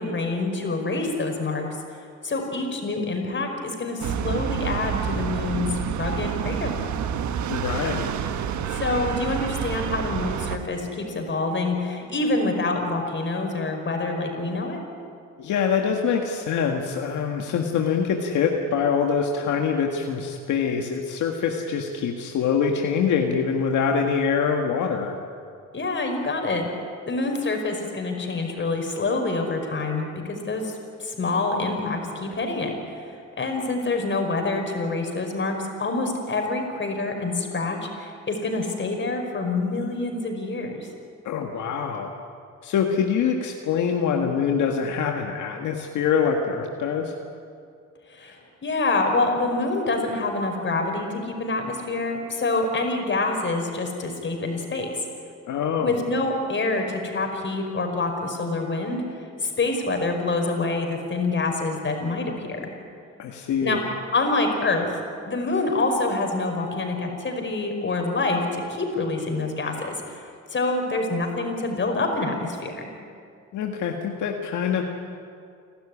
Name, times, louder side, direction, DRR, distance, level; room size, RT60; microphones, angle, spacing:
voice 1, 0.0-1.7 2.2-6.9 8.7-14.8 25.7-26.7 27.1-40.9 48.1-54.9 55.8-62.7 63.6-63.8 64.1-64.9 65.3-72.9, left 3 dB, 40° left, 3 dB, 5.2 m, -26 dB
sound 1, 4.0-10.6, right 8 dB, 75° right, 1.3 m, -28 dB
voice 2, 7.5-8.1 15.4-25.2 41.2-42.1 42.6-47.1 55.5-55.9 63.2-63.8 73.5-74.8, left 6 dB, 80° left, 2 dB, 1.8 m, -24 dB
29.5 x 12.5 x 10.0 m, 2.4 s
cardioid pair, 90°, 30 cm